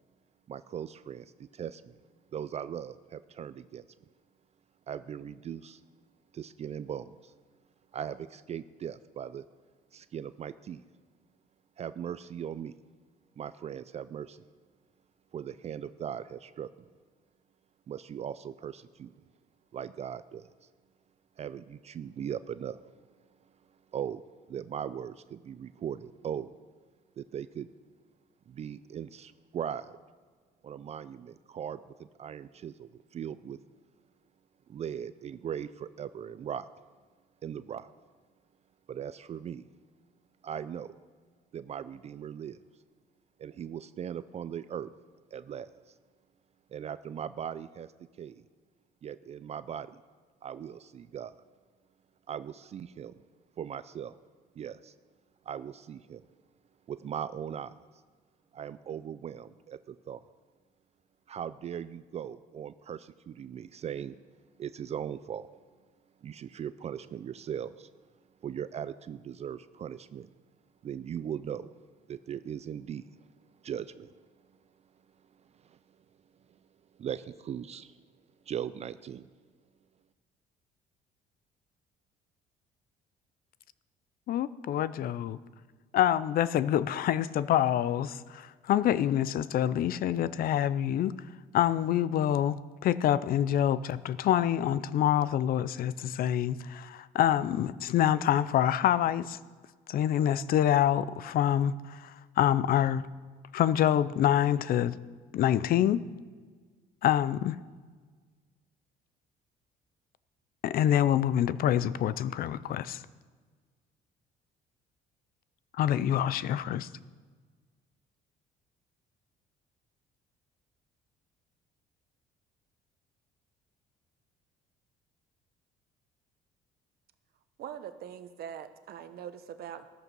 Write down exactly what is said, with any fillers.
My close friends detest me. Those I love have turned against me. I have been reduced to skin and bones. I have escaped death by the skin of my teeth. Have mercy on me, my friends, have mercy, for the hand of God has struck me. Must you also persecute me, like God does? Haven't you chewed me up enough? Oh, that my words could be recorded. Oh, that they could be inscribed on a monument carved with an iron chisel and filled with lead, engraved forever in rock, in the rock. But as for me, I know that my Redeemer lives, and he will stand upon the earth at last. And after my body has decayed, yet in my body I will see God. I will see him for myself. Yes, I will see him with my own eyes. I am overwhelmed at the thought. How dare you go on persecuting me, saying it's his own fault? You should fear punishment yourselves, for your attitude deserves punishment. Then you will know that there is indeed judgment. That concludes Job nineteen. Oh boy, Job. Um, that's a good place to pause. Um, good evening, Sister Alicia. Good to have you. Um, we will pick up in Job chapter twenty on tomorrow. If the Lord says the same. Um, it's now time for our highlights. So anything that stood out from um, our from Job nine to nineteen. Um, and then we'll move into praise reports and prayer requests. I'll let you all share first. One of the things that I noticed about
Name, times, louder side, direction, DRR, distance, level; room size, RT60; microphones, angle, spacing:
voice 1, 0.5-2.0 2.3-3.8 4.9-5.8 6.3-7.3 7.9-9.4 9.9-10.8 11.8-12.7 13.4-14.4 15.3-16.7 17.9-19.1 19.7-20.7 21.4-22.8 23.9-24.2 24.5-26.5 27.2-27.7 28.5-30.0 30.6-33.6 34.7-36.7 37.4-37.9 38.9-39.6 40.4-41.0 41.5-42.6 43.4-44.9 45.3-45.7 46.7-47.9 48.2-48.4 49.0-50.0 50.4-51.4 52.3-53.2 53.6-54.2 54.6-54.9 55.5-56.2 56.9-57.7 58.5-60.2 61.3-64.2 64.6-65.5 66.2-67.9 68.4-70.3 70.8-71.7 72.1-73.1 73.6-74.1 75.6-75.8 77.0-78.0 78.5-79.3, right 9 dB, 40° right, 14 dB, 0.4 m, -39 dB
voice 2, 84.3-85.4 85.9-91.1 91.5-99.4 99.9-103.1 103.5-105.0 105.3-106.0 107.0-107.6 110.6-113.0 115.8-116.9, left 11 dB, 60° left, 17 dB, 0.5 m, -26 dB
voice 3, 127.6-129.9, right 9 dB, 65° right, 10 dB, 1.0 m, -42 dB
13.5 x 12.5 x 5.4 m, 1.5 s
cardioid pair, 110°, 17 cm